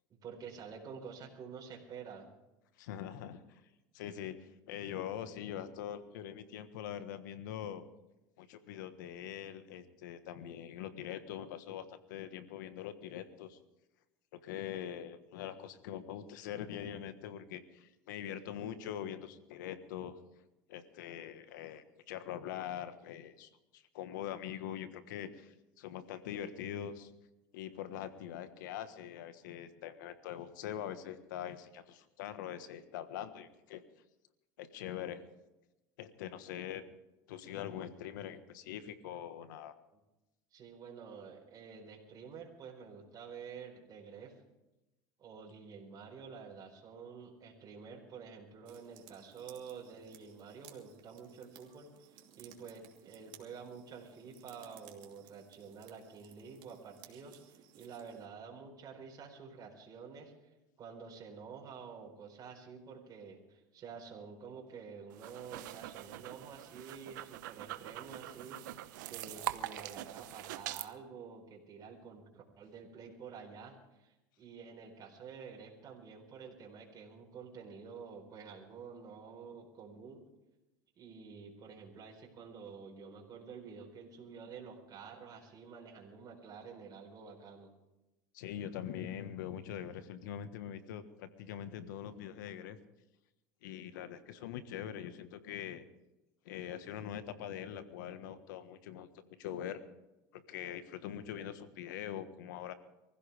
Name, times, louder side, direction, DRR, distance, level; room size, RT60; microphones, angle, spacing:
voice 1, 0.1-2.3 40.5-44.3 45.2-80.2 81.0-87.7, right 6 dB, 40° right, -1 dB, 4.4 m, -49 dB
voice 2, 2.8-3.6 3.9-7.8 8.4-13.6 14.3-20.1 20.7-27.1 27.5-33.8 34.6-35.2 36.0-36.8 37.3-39.7 88.3-92.8 93.6-95.8 96.4-99.1 99.4-99.8 100.3-102.7, left 10 dB, 85° left, 11 dB, 1.5 m, -43 dB
sound 1, 48.6-58.3, right 11 dB, 60° right, 2.8 m, -60 dB
sound 2, 65.1-70.9, right 15 dB, 80° right, 0.9 m, -43 dB
24.0 x 15.5 x 3.5 m, 0.97 s
supercardioid pair, 105°, 10 cm